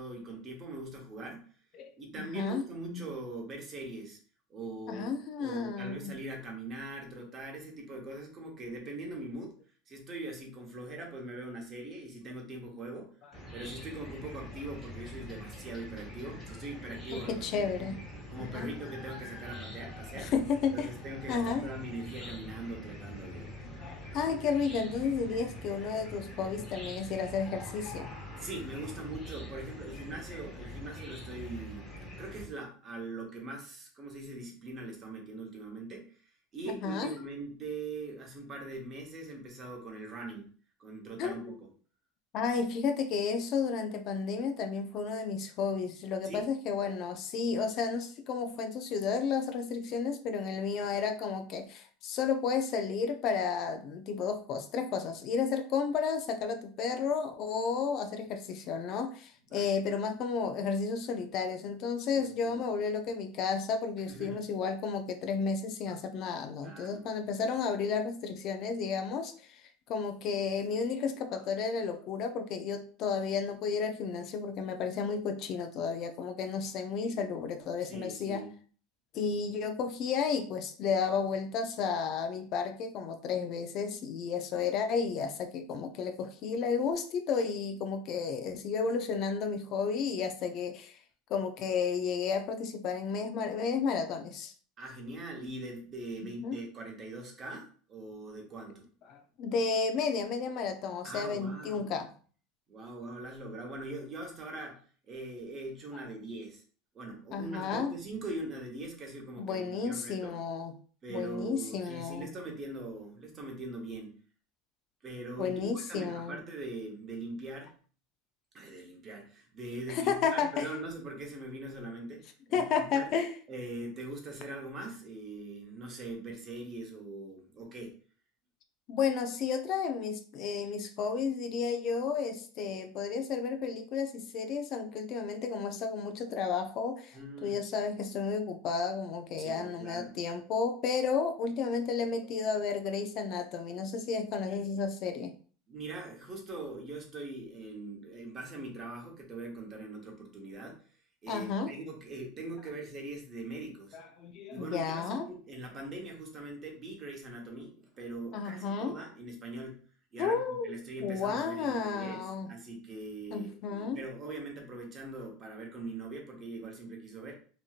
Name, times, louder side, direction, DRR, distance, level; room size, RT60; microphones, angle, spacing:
voice 1, 0.0-1.5 2.0-4.2 4.5-9.5 9.9-13.1 13.5-17.9 18.3-20.3 20.7-23.6 28.4-31.9 32.2-36.1 36.5-40.5 40.8-41.5 46.2-46.5 59.5-60.0 62.1-62.6 64.1-64.4 66.6-67.1 77.8-78.5 94.8-98.8 101.0-102.0 102.7-104.8 105.1-106.6 106.9-110.4 111.0-114.2 115.0-117.7 118.5-123.1 123.5-128.0 137.1-137.6 139.4-140.2 145.7-150.8 151.2-154.0 154.5-159.8 160.1-167.3, right 2 dB, 30° right, 1 dB, 0.8 m, -42 dB
voice 2, 2.2-2.6 2.9-3.1 4.9-6.2 17.1-18.0 18.4-18.7 20.2-20.9 21.3-21.7 23.7-28.1 36.7-37.1 41.2-41.6 42.3-69.6 69.9-78.4 79.1-91.0 91.3-94.5 96.2-96.6 99.1-102.1 105.9-106.1 107.3-107.9 109.4-110.7 111.1-112.3 115.4-116.4 119.9-120.7 122.5-123.3 128.9-145.4 151.3-151.7 153.9-155.3 158.3-158.9 160.2-160.7 161.0-162.5 163.3-164.3, left 5 dB, 45° left, 7 dB, 0.3 m, -32 dB
Chicken rooster / Cricket, 13.3-32.4, left 1 dB, 20° left, 1.1 m, -44 dB
2.9 x 2.6 x 2.3 m, 0.42 s
supercardioid pair, 140°, 0 cm